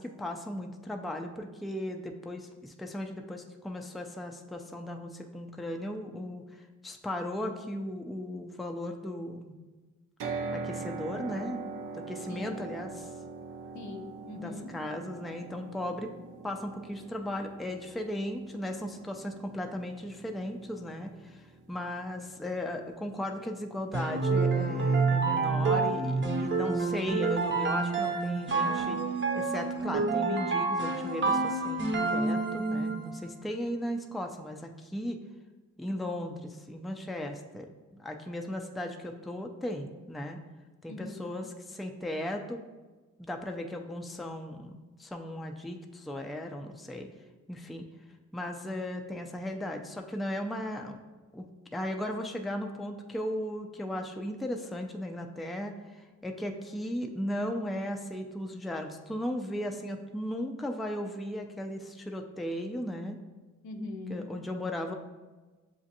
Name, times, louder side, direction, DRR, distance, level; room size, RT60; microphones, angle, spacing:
voice 1, 0.0-9.5 10.5-11.6 11.9-13.1 14.4-16.1 16.4-29.1 29.3-35.2 35.8-37.7 38.0-40.4 40.8-42.6 43.2-44.7 45.0-47.1 47.5-47.9 48.3-51.0 51.3-63.2 64.1-64.9, left 1 dB, ahead, 4 dB, 0.4 m, -36 dB
sound 1, 10.2-24.3, right 4 dB, 75° right, 0.5 m, -43 dB
voice 2, 12.3-12.6 13.7-14.8 40.9-41.4 63.6-64.3 64.9-65.0, left 3 dB, 70° left, 6 dB, 0.5 m, -41 dB
sound 2, 23.9-33.1, right 3 dB, 40° right, 0.7 m, -28 dB
7.1 x 2.4 x 2.7 m, 1.3 s
cardioid pair, 60°, 31 cm